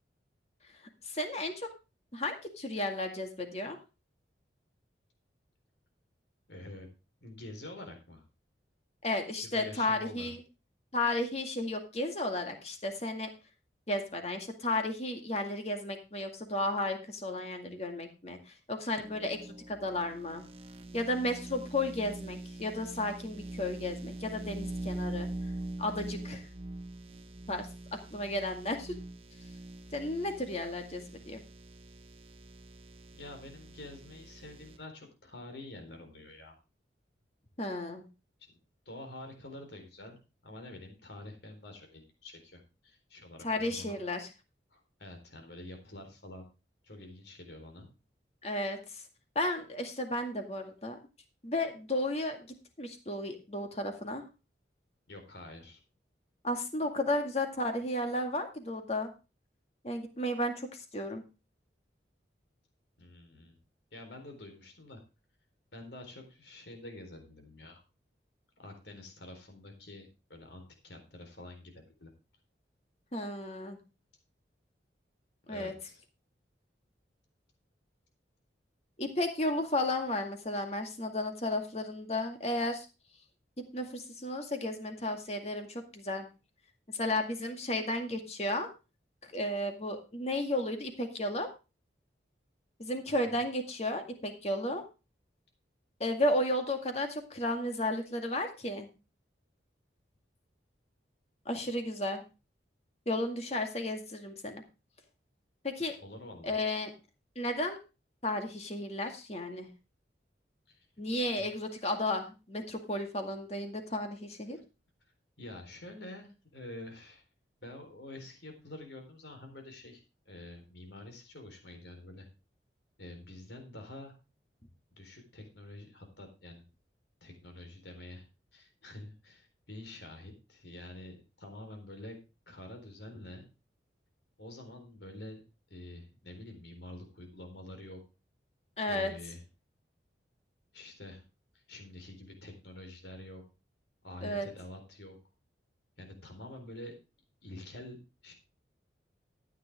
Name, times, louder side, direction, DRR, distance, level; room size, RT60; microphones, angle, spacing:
voice 1, 1.0-1.7 2.1-3.8 9.0-10.4 10.9-13.3 13.9-20.4 20.9-25.3 25.8-26.5 27.5-29.0 29.9-31.4 37.6-38.0 43.4-44.3 48.4-49.0 49.4-51.0 51.4-52.5 52.8-54.2 56.4-59.1 59.8-61.2 73.1-73.8 75.5-75.7 79.0-82.9 83.7-86.3 86.9-88.7 89.2-91.5 92.8-94.8 96.0-98.9 101.5-102.2 103.1-104.6 105.6-106.0 106.4-106.9 107.4-107.8 108.2-109.7 111.0-114.6 138.8-139.1 144.2-144.5, left 1 dB, 35° left, 5 dB, 2.1 m, -33 dB
voice 2, 6.5-6.9 7.2-8.2 9.5-10.3 33.1-36.6 38.4-38.5 38.9-44.0 44.7-46.5 46.8-47.9 55.1-55.8 63.0-63.6 63.9-65.0 65.7-67.8 68.6-72.1 75.5-76.0 93.1-93.4 106.0-106.6 110.7-110.9 111.4-111.5 115.4-117.2 117.6-122.3 123.0-124.1 124.9-126.6 127.2-128.2 128.5-132.2 132.5-133.4 134.4-135.4 135.7-138.0 138.8-139.4 140.7-141.2 141.5-143.4 144.0-145.2 146.0-147.0 147.4-148.0 148.2-148.3, left 1 dB, 70° left, 4 dB, 4.0 m, -47 dB
sound 1, 19.0-34.8, right 1 dB, 30° right, 1.2 m, -43 dB
13.5 x 9.4 x 3.5 m, 0.30 s
head